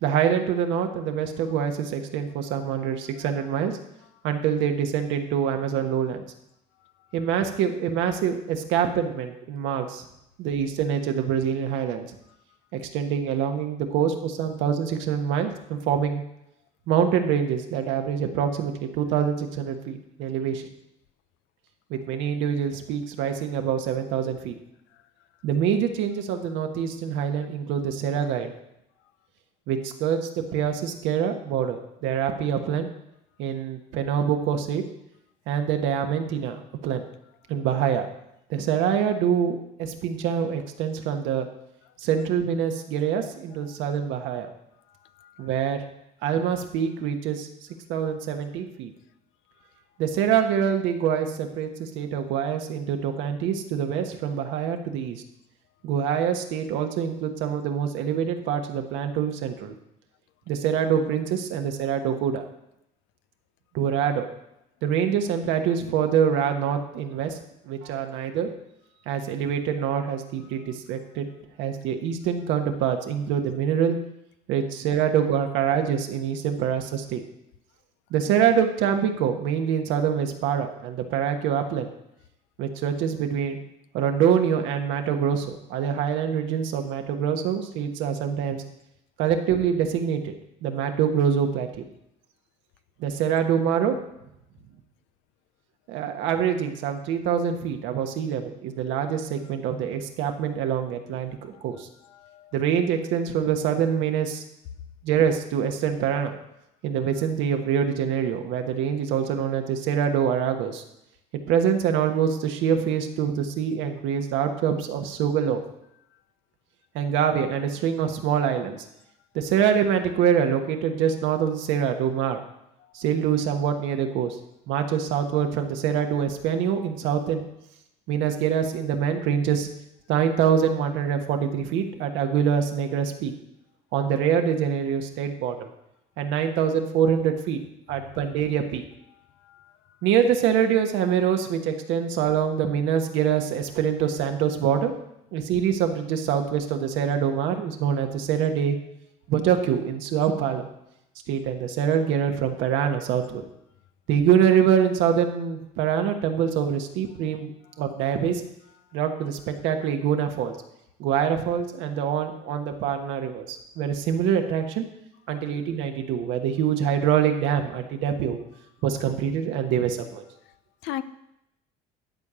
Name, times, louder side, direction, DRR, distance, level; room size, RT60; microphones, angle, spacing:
voice 1, 0.0-3.8 4.2-6.2 7.1-10.0 10.4-12.1 12.7-16.2 16.9-20.7 21.9-24.5 25.4-28.5 29.7-32.9 33.4-34.8 35.5-36.6 36.8-37.0 37.5-38.1 38.5-41.5 42.0-44.5 45.4-45.8 46.2-47.5 47.9-48.9 50.0-55.2 55.8-59.7 60.5-62.4 63.7-64.3 64.8-67.4 67.7-68.5 69.1-71.3 71.6-74.0 74.5-77.2 78.1-81.9 82.6-83.6 83.9-88.6 89.2-90.3 90.6-91.8 93.0-94.0 95.9-101.9 102.5-104.4 105.0-106.4 106.8-110.8 111.5-115.6 116.9-118.8 119.3-122.4 122.9-124.4 124.7-127.4 128.1-129.7 130.1-133.3 133.9-135.7 136.2-137.6 137.9-138.8 140.0-144.9 145.3-148.8 149.3-150.7 151.3-153.4 154.1-158.4 158.9-160.5 161.0-164.8 165.3-168.4 168.8-170.2, right 8 dB, 75° right, 5 dB, 1.3 m, -25 dB
voice 2, 102.2-102.5 170.8-171.0, left 13 dB, 70° left, 13 dB, 0.7 m, -35 dB
11.5 x 4.8 x 6.8 m, 0.81 s
supercardioid pair, 70°, 20 cm